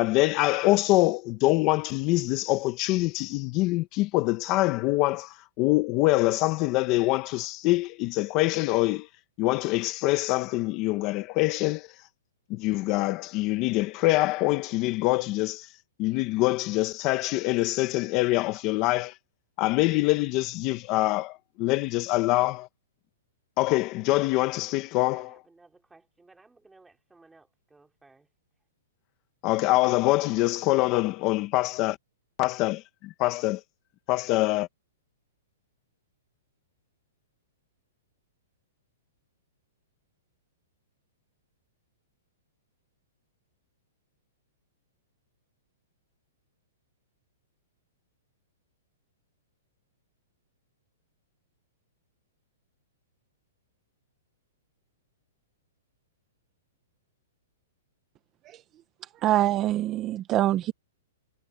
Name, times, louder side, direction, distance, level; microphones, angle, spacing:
voice 1, 0.0-9.1 9.4-12.1 12.5-19.2 19.6-22.7 23.6-25.4 29.4-32.0 32.4-33.6 34.1-34.7, left 19 dB, 30° left, 1.0 m, -25 dB
voice 2, 25.1-28.3, right 3 dB, 5° right, 4.3 m, -58 dB
voice 3, 59.2-60.7, right 14 dB, 20° right, 0.7 m, -25 dB
hypercardioid pair, 165°, 0 cm